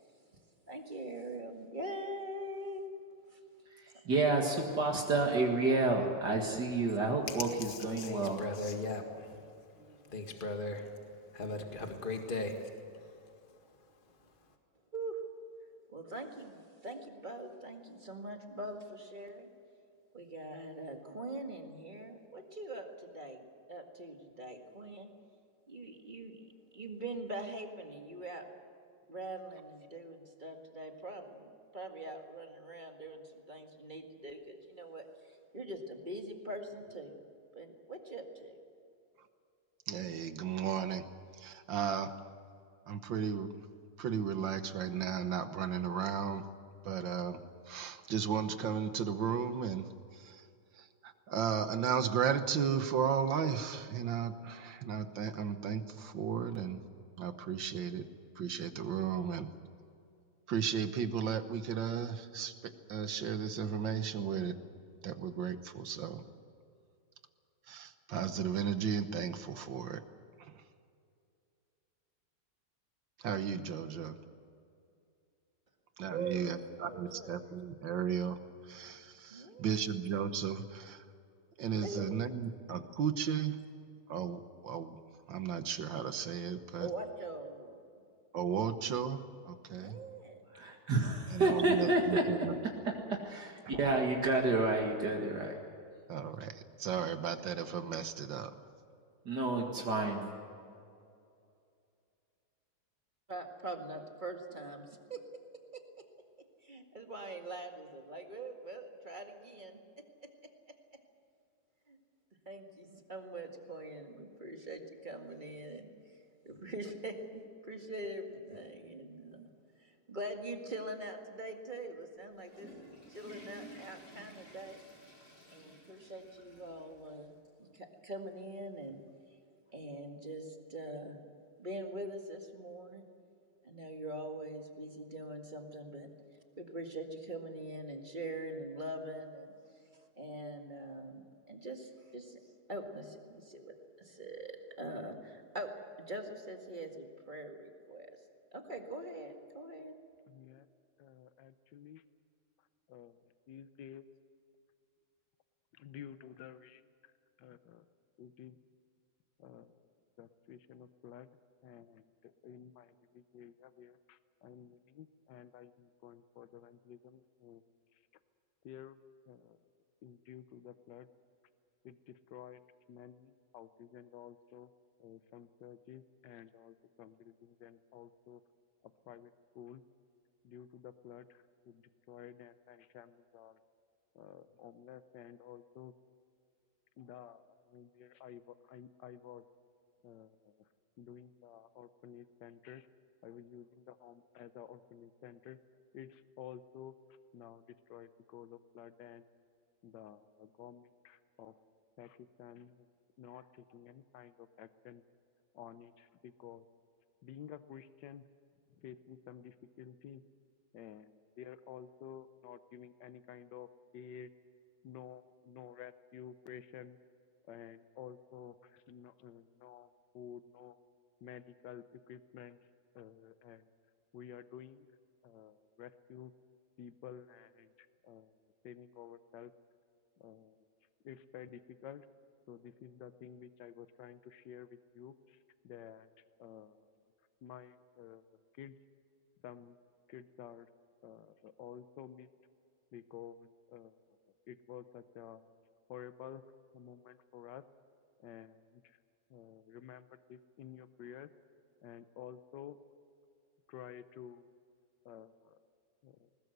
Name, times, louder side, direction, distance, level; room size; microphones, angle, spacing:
voice 1, 0.7-2.9 3.3-3.4 3.9-4.1 14.9-15.2 15.9-19.5 20.1-25.1 25.7-28.4 29.1-37.2 37.6-38.6 76.1-77.3 79.3-79.7 81.8-82.1 86.8-87.8 89.7-90.4 103.3-105.2 105.7-105.8 106.6-110.3 111.9-112.0 112.5-119.5 119.8-124.8 125.5-127.3 127.6-129.0 129.7-131.2 131.6-133.0 133.6-136.1 136.6-139.5 139.9-142.4 142.7-145.7 146.1-148.1 148.5-149.9, right 1 dB, 25° right, 2.0 m, -43 dB
voice 2, 3.7-8.4 90.5-92.2 93.1-95.6 99.3-100.3, right 2 dB, 65° right, 2.5 m, -30 dB
voice 3, 7.6-10.9 11.3-12.6 12.9-13.1, left 2 dB, 30° left, 2.0 m, -39 dB
voice 4, 39.9-41.0 41.4-42.1 42.9-43.5 44.0-46.4 46.8-50.5 50.8-56.8 57.2-58.0 58.4-59.5 60.5-64.6 65.0-66.2 67.7-70.0 70.5-70.6 73.2-74.2 76.0-78.4 78.6-81.1 81.6-83.6 84.1-85.0 85.3-86.9 88.3-90.0 91.3-92.5 96.1-98.5, right 7 dB, 85° right, 1.9 m, -35 dB
Water / Toilet flush, 122.1-127.1 127.5-127.6 128.3-128.4 129.7-129.8, right 1 dB, 60° left, 8.3 m, -54 dB
voice 5, 150.3-150.7 151.0-152.0 152.9-153.1 153.5-154.0 155.8-156.8 157.4-157.8 158.2-158.6 159.4-159.7 160.2-161.3 161.6-162.0 162.4-162.9 163.3-167.6 168.6-168.9 169.3-169.5 170.0-171.1 171.8-172.0 172.3-172.6 172.9-174.7 175.0-177.1 177.4-178.4 179.1-179.3 179.6-179.8 180.4-181.2 181.7-181.8 182.1-183.5 184.2-185.9 187.0-187.4 187.7-188.4 188.7-189.4 190.0-190.3 191.0-192.8 193.2-195.6 195.9-196.9 197.3-197.6 197.9-199.2 199.8-201.5 202.0-202.7 203.2-203.4 203.7-205.0 205.6-206.6 207.2-208.2 208.8-210.2 210.7-211.1 211.4-213.7 213.9-214.3 214.8-217.0 217.5-218.5 218.9-219.9 220.1-220.7 221.2-221.8 222.1-222.6 223.0-223.6 224.1-224.8 225.2-226.3 226.8-227.7 228.1-228.3 228.6-229.5 230.2-230.5 231.0-232.0 232.5-234.7 235.0-235.1 235.6-236.1 236.4-236.7 237.4-238.2 238.6-238.7 239.4-239.7 240.1-240.7 241.0-242.3 242.9-243.9 244.5-245.4 245.9-246.4 246.7-247.6 248.2-248.5 249.3-250.0 250.3-251.3 251.8-252.8 253.7-254.4 255.1-255.3 256.0-256.1, left 10 dB, 75° left, 1.4 m, -51 dB
20.5 x 20.0 x 8.0 m
omnidirectional pair, 2.0 m